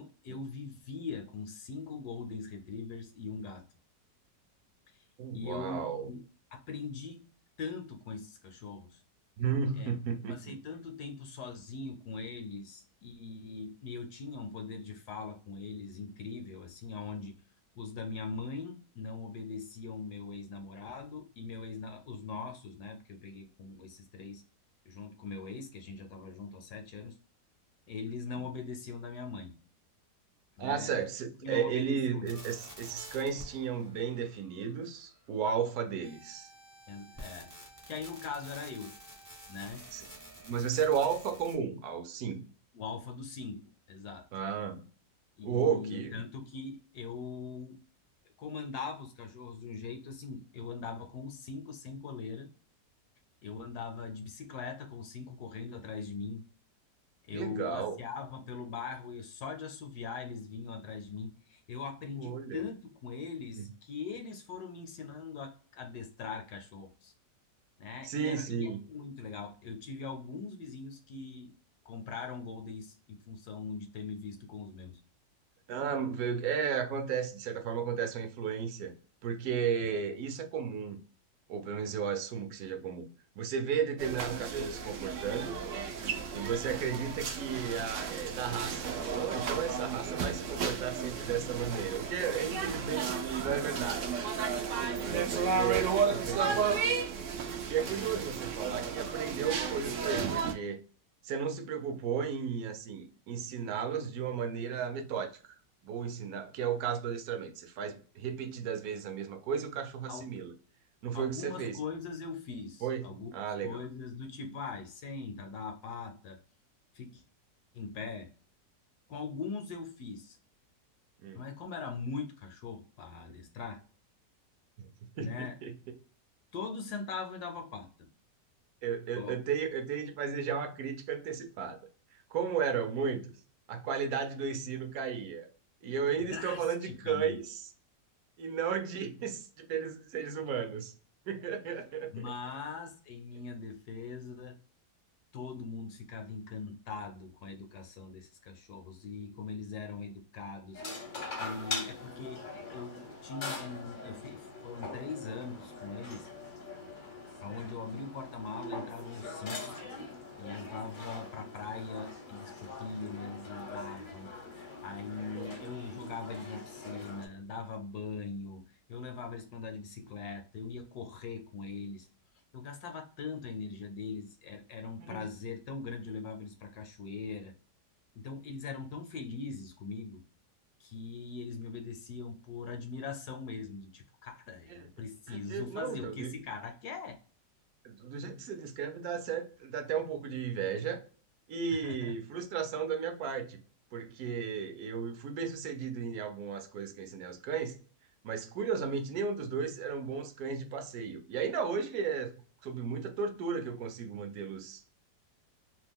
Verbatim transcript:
eu vivia com cinco Golden Retrievers e um gato. E eu Uau! aprendi tanto com esses cachorros. É, passei tanto tempo sozinho com eles e, e eu tinha um poder de fala com eles incrível, assim, onde os da minha mãe não obedeciam o meu ex-namorado e meu ex, os nossos, né? Porque eu peguei com esses três junto com meu ex, que a gente já estava junto há sete anos, eles não obedeciam da minha mãe. Ah, É, certo. Cê- não é, ele, obedeciam. es- esses cães tinham bem definidos o alfa deles. É, que aí no caso era eu, né? Mas você era o alfa comum, ao sim. O alfa do cinco, exato. Ah, oh, E que. tanto que eu comandava os cachorros de um jeito assim, eu andava com os cinco sem coleira, eu andava de bicicleta com os cinco correndo atrás de mim, eu Legal. passeava pelo bairro e só de assoviar eles vinham atrás de mim. Eu aprendi Olha. tanto com eles que eles foram me ensinando a adestrar cachorros, né? E Sim, é, e é sim. muito legal. Eu tive alguns vizinhos que compraram Goldens em função de ter me visto com os meus. Ah, é, acontece, de certa forma acontece uma influência, porque isso é comum, ou pelo menos eu assumo que seja comum. Você vê determinado cachorro se comportando e você acredita que ah, é da raça. Então essa raça vai se comportar sempre dessa maneira, o que é, infelizmente não é verdade. Next line, right order, step up. E é curioso você falar que aprendeu coisas com ele, porque você não se preocupou em, assim, ensiná-los de uma maneira metódica. Vou ensinar, que é o caso do adestramento. Você faz repetidas vezes a mesma coisa e o cachorro Al- assimila. Não foi o que você Algumas fez. coisas eu fiz, Foi? Ah, algumas legal. coisas do tipo, ai, senta, dá a pata, fique em pé. Com alguns eu fiz, Hum. mas como era muito cachorro para adestrar, né? Todos sentavam e davam a pata. Eu, eu, eu Ó, tenho, eu tenho de fazer já uma crítica antecipada. Como eram muitos, a qualidade do ensino caía. E eu ainda estou falando de drasticamente. cães e não de, de seres seres humanos. Mas, em minha defesa, todo mundo ficava encantado com a educação desses cachorros e como eles eram educados. E é porque eu tinha um, eu fiz, foram três anos com eles, aonde eu abri o porta-mala, entravam os cinco e levava pra praia, eles corriam, eles andavam. Aí eu jogava eles na piscina, dava banho, eu levava eles para andar de bicicleta, eu ia correr com eles. Eu gastava tanto a energia deles, é- era um prazer tão grande, eu levava eles para cachoeira. Então eles eram tão felizes comigo que eles me obedeciam por admiração mesmo, do tipo, cara, eu preciso Não, fazer o que esse cara quer. do jeito que você descreve, dá certo, dá até um pouco de inveja e frustração da minha parte, porque eu fui bem sucedido em algumas coisas que eu ensinei aos cães, mas curiosamente nenhum dos dois eram bons cães de passeio. E ainda hoje é sob muita tortura que eu consigo mantê-los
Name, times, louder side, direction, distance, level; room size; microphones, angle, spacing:
voice 1, 0.0-3.7 4.9-5.0 5.3-5.8 6.1-6.2 6.5-7.2 7.6-9.0 9.8-9.9 10.3-17.3 17.7-24.4 24.9-27.2 27.9-29.6 30.6-31.0 31.4-32.3 36.9-37.5 37.9-38.9 39.5-39.9 42.7-43.6 43.9-44.3 45.4-47.8 48.4-52.5 53.4-56.5 57.3-67.1 67.8-71.5 71.8-75.0 79.8-79.9 97.9-98.2 110.1-110.4 111.1-113.4 113.6-116.4 116.9-117.2 117.7-118.3 119.1-120.4 121.3-123.8 125.2-125.6 126.5-128.1 129.2-129.4 136.2-137.4 142.1-144.6 145.3-150.8 151.4-152.4 152.7-156.3 157.4-159.7 160.4-164.3 164.8-172.1 172.5-177.5 178.1-180.2 180.8-187.2 191.8-192.1, left 5 dB, 75° left, 1.0 m, -41 dB
voice 2, 5.2-6.1 9.4-10.6 30.6-36.5 39.9-40.0 40.4-42.4 44.3-44.8 45.4-46.2 57.3-58.0 62.2-62.6 63.6-63.7 68.0-68.8 75.7-78.9 79.2-81.0 81.5-83.1 83.4-85.6 86.3-94.2 94.9-97.0 97.7-100.8 101.2-105.6 105.8-110.5 111.0-111.8 112.8-113.8 121.2-121.4 124.8-124.9 125.2-125.7 128.8-131.8 132.3-133.3 133.7-135.5 135.8-137.7 138.4-140.9 141.3-142.2 165.3-165.7 175.0-175.2 184.7-184.9 185.3-186.3 187.8-191.0 191.5-193.6 193.9-197.8 198.2-204.8, right 7 dB, 70° right, 0.9 m, -34 dB
sound 1, 32.2-35.2 36.0-41.5, equal, 20° right, 0.6 m, -50 dB
sound 2, 84.0-100.5, right 6 dB, 85° right, 0.6 m, -33 dB
sound 3, 150.7-167.3, left 3 dB, 50° left, 0.6 m, -43 dB
2.9 x 2.2 x 3.4 m
omnidirectional pair, 1.9 m